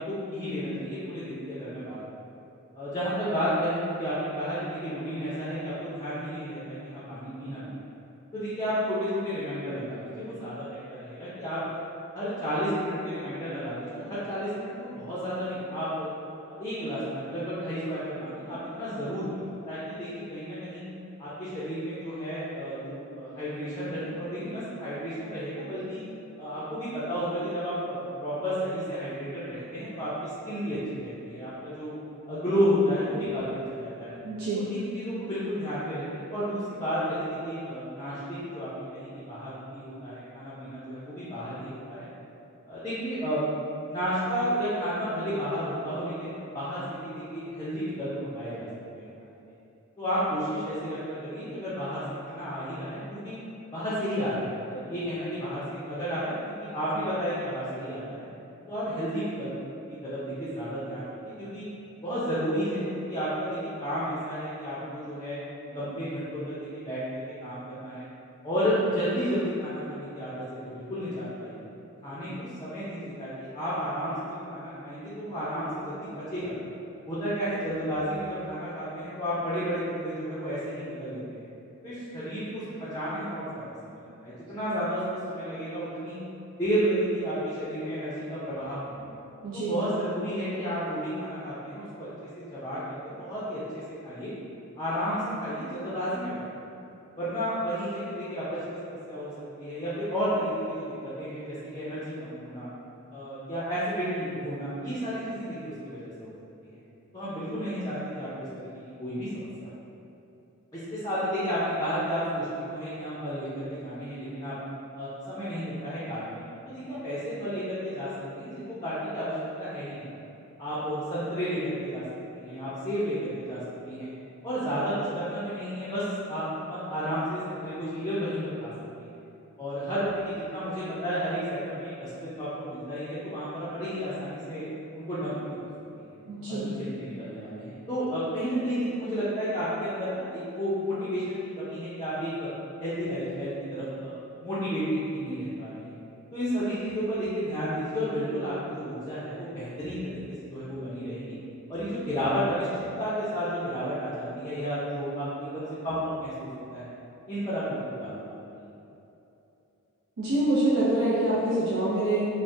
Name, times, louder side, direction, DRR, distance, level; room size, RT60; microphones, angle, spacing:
voice 1, 0.0-2.0 2.7-7.7 8.3-11.8 12.1-16.1 16.5-20.8 21.2-26.0 26.4-31.9 32.3-34.2 34.5-42.1 42.7-43.4 43.8-48.7 48.9-49.4 50.0-53.4 53.7-58.3 58.7-59.5 59.9-61.7 62.0-68.0 68.4-70.3 70.6-71.6 72.0-74.2 74.5-76.5 77.1-81.4 81.8-86.2 86.6-89.1 89.5-92.1 92.5-94.3 94.8-96.4 97.2-99.3 99.6-102.7 103.1-106.3 107.1-108.7 109.0-109.7 110.7-114.5 115.0-120.1 120.6-122.0 122.3-123.6 123.8-124.1 124.4-128.7 129.0-129.1 129.6-134.6 134.9-135.4 136.5-142.5 142.8-145.9 146.3-150.2 150.5-151.4 151.7-156.9 157.3-158.7, equal, 15° left, -11 dB, 0.4 m, -32 dB
voice 2, 34.2-34.6 89.4-89.7 136.2-136.7 160.2-162.4, right 1 dB, 75° right, -10 dB, 0.5 m, -26 dB
3.4 x 2.0 x 2.6 m, 2.8 s
head